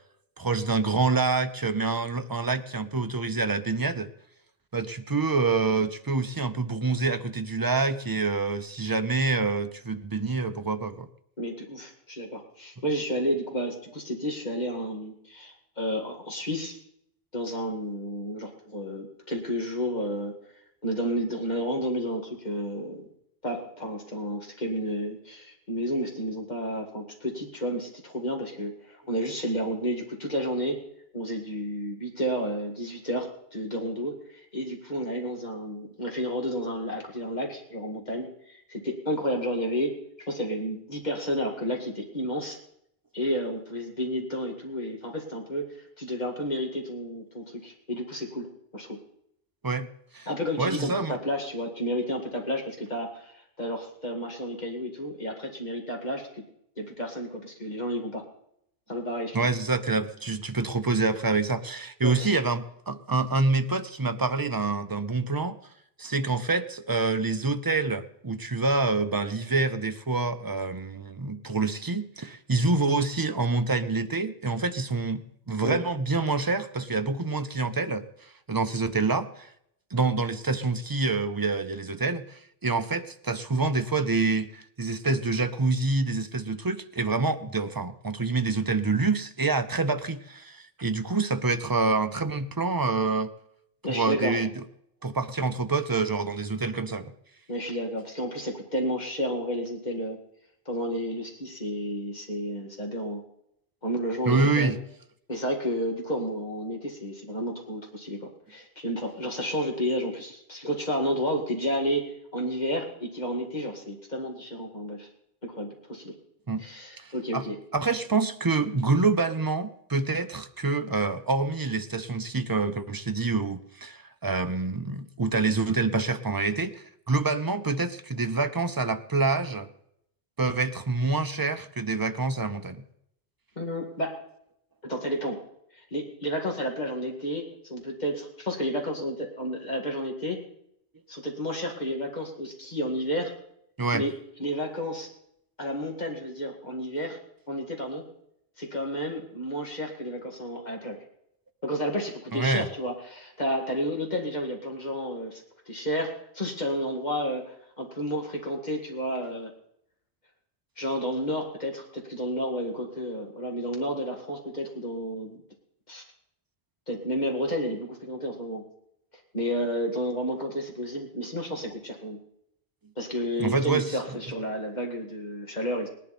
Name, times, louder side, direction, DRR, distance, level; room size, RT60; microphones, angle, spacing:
voice 1, 0.4-4.1 4.7-11.1 49.6-49.9 50.1-50.3 50.6-51.2 59.3-65.6 66.0-78.0 78.5-79.5 79.9-93.3 93.9-94.6 95.0-97.1 104.2-104.8 116.5-116.6 117.0-117.4 117.7-129.7 130.4-132.8 143.8-144.0 152.3-152.7 173.4-174.0, right 3 dB, 30° right, 9 dB, 0.4 m, -27 dB
voice 2, 11.4-16.7 17.3-20.3 20.8-23.1 23.4-30.8 31.1-40.0 40.3-42.6 43.1-48.5 48.7-49.0 50.3-56.4 56.8-58.2 58.9-59.4 62.0-62.3 75.6-75.8 93.8-94.4 97.5-100.2 100.7-103.2 103.8-104.7 105.3-115.1 115.4-116.1 116.6-117.5 133.6-134.2 134.8-135.4 135.7-140.4 141.1-143.3 143.9-144.1 144.4-145.1 145.6-147.2 147.5-148.1 148.6-151.0 151.6-159.5 160.8-165.4 165.9-166.0 166.9-168.6 169.3-172.2 173.0-175.9, equal, 40° left, 1 dB, 2.3 m, -31 dB
18.5 x 10.5 x 4.2 m, 0.74 s
omnidirectional pair, 1.1 m